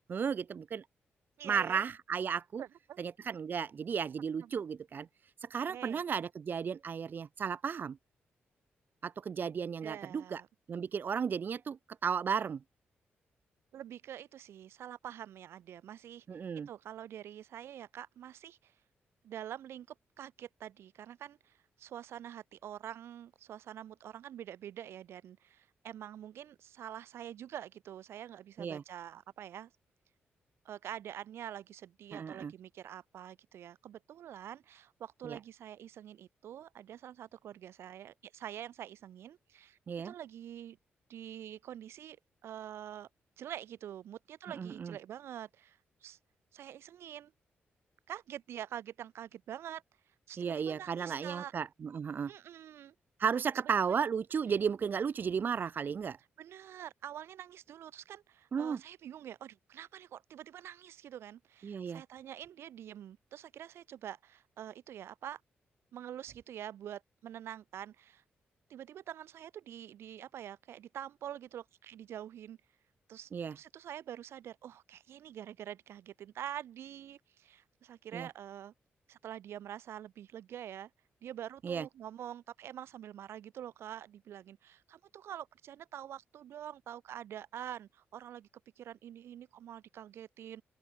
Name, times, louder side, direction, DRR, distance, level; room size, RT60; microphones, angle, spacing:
voice 1, 0.1-0.8 1.4-2.6 3.0-5.1 5.4-8.0 9.0-10.4 10.7-12.6 16.3-16.7 28.6-28.8 32.1-32.5 35.2-35.4 39.9-40.1 44.5-44.9 50.4-52.3 53.2-56.2 58.5-58.8 61.6-62.0 73.3-73.6 78.1-78.3 81.6-81.9, right 6 dB, 50° right, 1.1 m, -34 dB
voice 2, 1.4-1.8 2.6-3.0 4.4-4.5 5.7-6.0 9.4-10.5 13.7-16.2 16.7-18.7 19.2-29.7 30.6-39.8 40.0-40.8 41.1-42.2 42.4-43.1 43.4-46.2 46.5-47.3 48.1-49.8 50.3-51.5 52.3-52.9 56.4-65.4 65.9-68.2 68.7-72.6 73.1-73.3 73.5-78.7 79.1-80.9 81.2-88.5 88.8-90.6, right 10 dB, 85° right, 1.6 m, -46 dB
open air
cardioid pair, 100°, 4 cm